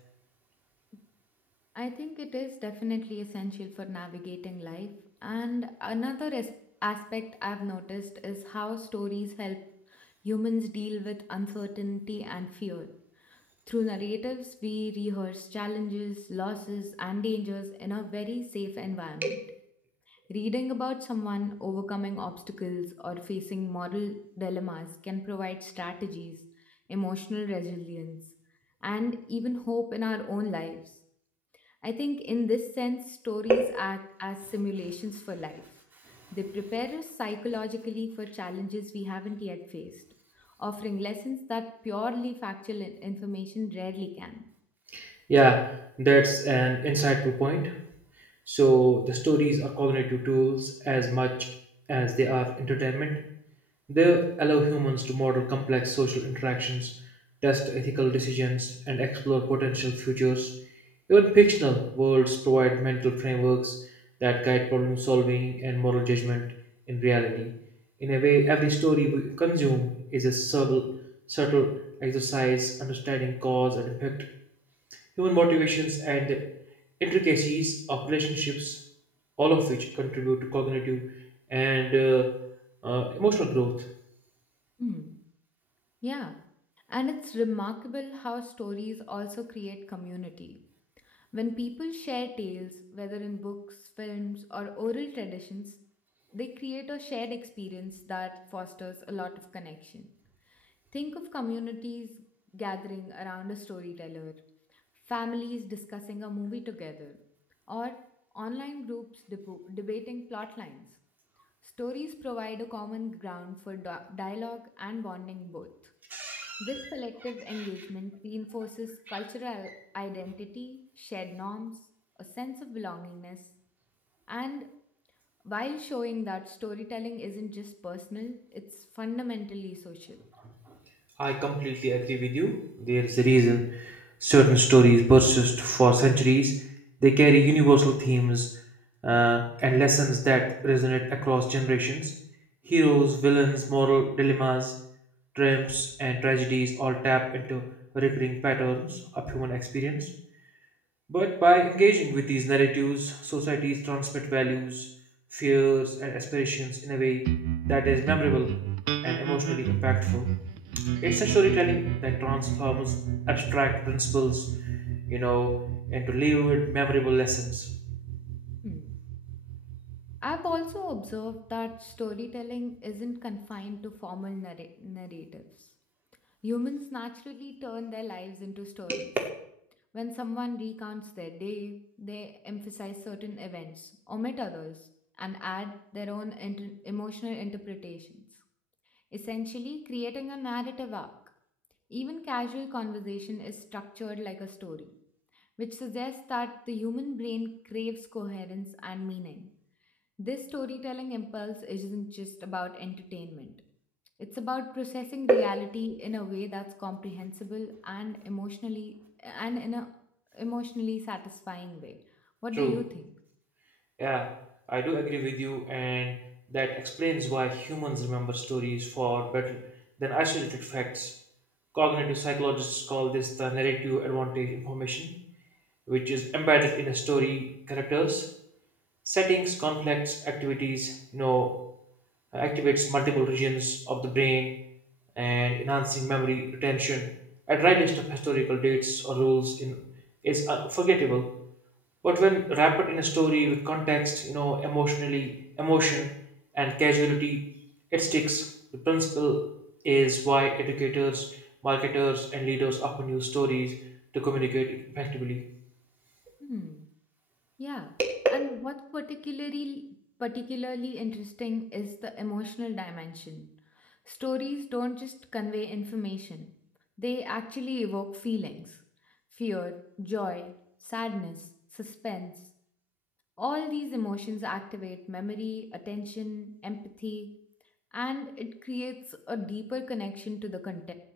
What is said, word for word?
I think it is definitely essential for navigating life. And another as- aspect I've noticed is how stories help humans deal with uncertainty and fear. Through narratives, we rehearse challenges, losses, and dangers in a very safe environment. Reading about someone overcoming obstacles or facing moral dilemmas can provide strategies, emotional resilience, and even hope in our own lives. I think in this sense, stories act as simulations for life. They prepare us psychologically for challenges we haven't yet faced, offering lessons that purely factual in- information rarely can. Yeah, that's an insightful point. So the stories are cognitive tools as much as they are entertainment. They allow humans to model complex social interactions, test ethical decisions, and explore potential futures. Even fictional worlds provide mental frameworks that guide problem solving and moral judgment in reality. In a way, every story we consume is a subtle, subtle exercise understanding cause and effect, human motivations, and intricacies of relationships, all of which contribute to cognitive and uh, uh, emotional growth. Hmm. Yeah. And it's remarkable how stories also create community. When people share tales, whether in books, films, or oral traditions, they create a shared experience that fosters a lot of connection. Think of communities gathering around a storyteller, families discussing a movie together, or online groups depo- debating plot lines. Stories provide a common ground for di- dialogue and bonding both. This collective engagement reinforces cultural identity, shared norms, a sense of belongingness, and while showing that storytelling isn't just personal, it's fundamentally social. I completely agree with you. There is a reason certain stories persist for centuries. They carry universal themes uh, and lessons that resonate across generations. Heroes, villains, moral dilemmas, triumphs, and tragedies all tap into recurring patterns of human experience. But by engaging with these narratives, societies transmit values, fears, and aspirations in a way that is memorable and emotionally impactful. It's a storytelling that transforms abstract principles, you know, into lived, memorable lessons. Hmm. I've also observed that storytelling isn't confined to formal narra- narratives. Humans naturally turn their lives into stories. When someone recounts their day, they emphasize certain events, omit others, and add their own inter- emotional interpretations, essentially creating a narrative arc. Even casual conversation is structured like a story, which suggests that the human brain craves coherence and meaning. This storytelling impulse isn't just about entertainment. It's about processing reality in a way that's comprehensible and emotionally and in a emotionally satisfying way. What do you True. think? Yeah, I do agree with you, and that explains why humans remember stories far better than isolated facts. Cognitive psychologists call this the narrative advantage information, which is embedded in a story characters, settings, conflicts, activities, you know, activates multiple regions of the brain and enhancing memory retention. A dry list of historical dates or rules in is unforgettable. But when wrapped in a story with context, you know, emotionally emotion and casualty, it sticks. The principle is why educators, marketers, and leaders often use stories to communicate effectively. Hmm. Yeah. And what's particularly particularly interesting is the emotional dimension. Stories don't just convey information. They actually evoke feelings. Fear, joy, sadness, suspense. All these emotions activate memory, attention, empathy, and it creates a deeper connection to the content.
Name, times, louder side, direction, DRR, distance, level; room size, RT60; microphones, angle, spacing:
voice 1, 1.7-4.9 5.2-6.5 6.8-9.6 9.9-12.9 13.3-13.4 13.7-19.4 20.1-26.4 26.7-28.2 28.8-31.0 31.8-35.6 36.3-40.0 40.6-44.4 84.8-85.2 86.0-86.4 86.9-90.6 91.1-95.7 96.3-100.0 100.9-102.1 102.5-104.3 105.1-107.2 107.7-107.9 108.3-110.8 111.8-115.7 116.6-121.8 122.2-123.4 124.3-124.7 125.4-130.2 168.6-168.9 170.2-175.7 176.4-179.1 179.9-184.9 185.2-188.1 189.1-191.1 191.9-194.9 195.6-199.5 200.2-203.5 204.2-208.9 209.2-209.9 210.3-212.0 212.4-213.0 256.4-256.9 257.6-257.9 258.3-259.8 260.2-263.5 263.8-266.5 267.0-268.8 269.3-270.5 270.8-271.5 271.7-272.3 273.4-277.3 277.9-280.9, left 3 dB, 15° left, 6 dB, 2.7 m, -35 dB
voice 2, 44.9-47.7 48.5-51.5 51.9-53.2 53.9-56.9 57.4-60.5 61.1-63.8 64.2-66.5 66.9-67.5 68.0-70.9 71.3-71.7 72.0-74.1 74.9-76.4 77.0-78.8 79.4-81.0 81.5-82.3 82.8-83.7 116.1-116.8 117.5-117.7 119.1-119.2 119.7-119.8 131.2-136.5 137.0-138.5 139.0-142.1 142.7-144.7 145.3-147.6 147.9-150.1 151.1-154.9 155.3-157.2 157.6-158.5 159.0-160.3 161.0-162.9 163.3-164.8 165.1-165.5 165.9-167.7 178.9-179.0 205.3-205.4 212.5-212.8 214.0-214.3 214.7-216.2 216.5-219.6 220.0-221.1 221.7-225.1 225.9-228.3 229.1-231.5 232.3-234.5 235.2-237.1 237.5-239.8 240.2-241.3 242.0-245.3 245.6-246.1 246.5-247.4 247.9-248.5 248.9-249.4 249.8-253.7 254.1-255.4 258.0-258.1, right 2 dB, 20° right, 2 dB, 5.4 m, -25 dB
sound 1, 157.2-171.9, right 14 dB, 60° right, 0.9 m, -31 dB
16.0 x 8.7 x 9.7 m, 0.71 s
supercardioid pair, 105°, 9 cm